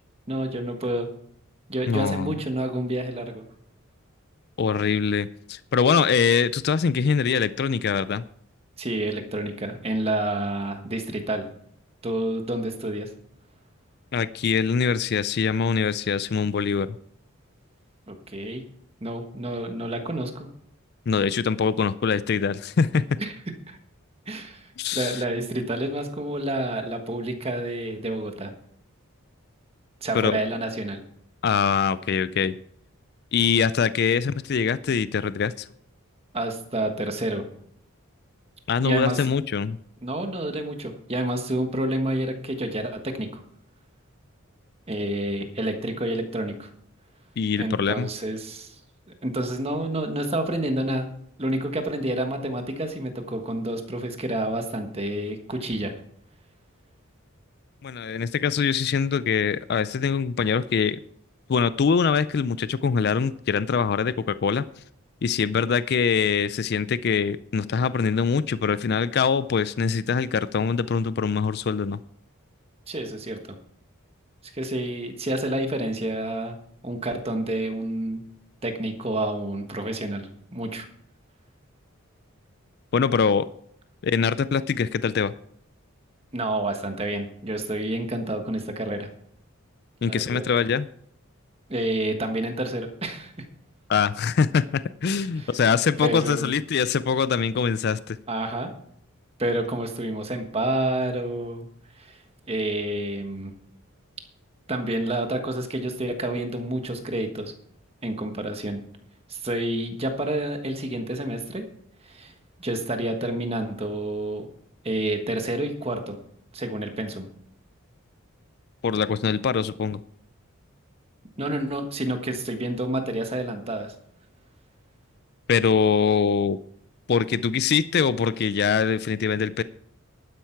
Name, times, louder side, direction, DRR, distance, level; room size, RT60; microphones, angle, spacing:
voice 1, 0.3-1.1 1.7-3.4 8.8-11.5 12.0-13.1 18.1-18.6 19.0-20.5 23.2-23.3 23.7-23.8 24.3-28.5 30.0-31.0 36.3-37.4 38.8-39.2 40.0-43.4 44.9-46.7 47.6-48.8 49.2-51.1 51.4-55.9 72.9-73.4 74.5-76.6 76.8-78.2 78.6-80.9 86.3-89.1 90.0-90.5 91.7-93.4 95.4-95.5 96.0-96.5 98.3-98.7 99.4-101.7 102.0-102.2 102.5-103.5 104.7-107.5 108.0-108.8 109.3-111.7 112.0-112.3 112.6-114.5 114.8-116.2 116.5-117.3 121.4-123.9, right 1 dB, 30° right, 6 dB, 1.4 m, -29 dB
voice 2, 1.9-2.3 4.6-8.2 14.1-16.9 21.1-23.0 24.8-25.2 30.1-30.4 31.4-32.6 33.3-35.7 38.7-39.8 47.4-48.1 57.8-61.0 61.5-64.6 65.2-72.0 82.9-83.5 84.0-85.3 90.0-90.9 93.9-98.2 118.8-120.0 125.5-126.6 127.1-129.6, left 6 dB, 50° left, 16 dB, 0.4 m, -23 dB
11.5 x 10.5 x 4.6 m, 0.67 s
head